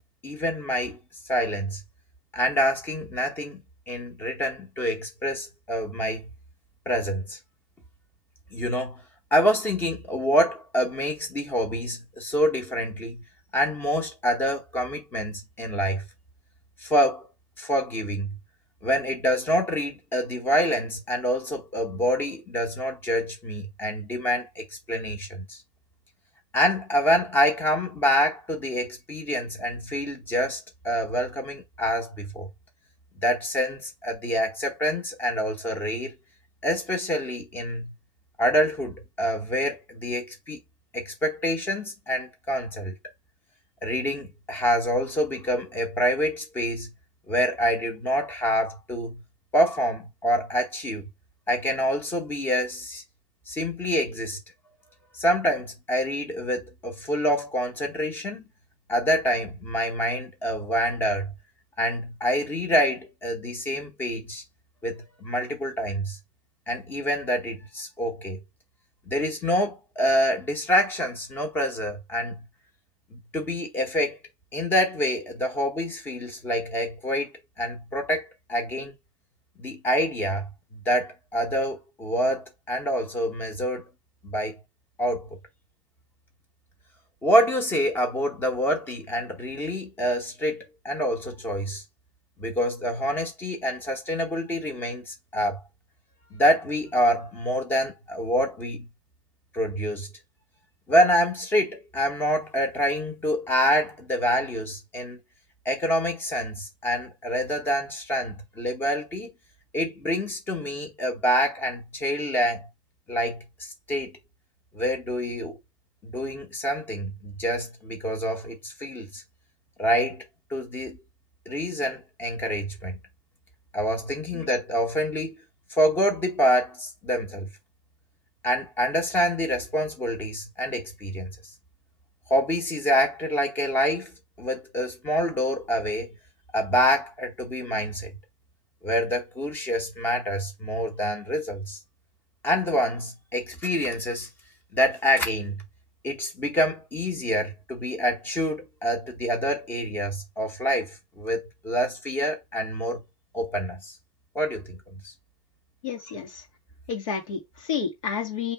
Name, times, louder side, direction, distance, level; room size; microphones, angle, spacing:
voice 1, 0.2-1.0 1.2-1.8 2.3-3.6 3.9-6.3 6.9-7.4 8.5-9.0 9.3-13.2 13.5-16.0 16.8-17.3 17.6-18.4 18.8-25.6 26.5-32.5 33.2-36.1 36.6-37.9 38.4-40.6 40.9-42.9 43.8-46.9 47.3-49.2 49.5-51.1 51.5-53.0 53.5-54.4 55.1-58.5 58.9-61.3 61.8-64.4 64.8-66.2 66.7-68.4 69.1-72.4 73.1-74.2 74.5-77.3 77.6-78.9 79.6-83.9 84.2-84.6 85.0-85.3 87.2-91.8 92.4-95.6 96.3-98.9 99.5-100.1 100.9-105.2 105.6-109.3 109.7-112.7 113.1-114.2 114.7-115.6 116.0-119.2 119.8-120.2 120.5-121.0 121.5-123.0 123.7-125.4 125.8-127.5 128.4-131.3 132.3-134.1 134.4-136.2 136.5-138.1 138.8-141.8 142.4-144.3 144.7-145.6 146.0-153.0 153.3-154.0 154.3-155.1, equal, 10° left, 0.9 m, -26 dB
voice 2, 155.8-156.4 156.9-158.5, left 7 dB, 85° left, 1.6 m, -30 dB
3.2 x 3.0 x 4.5 m
supercardioid pair, 175°, 17 cm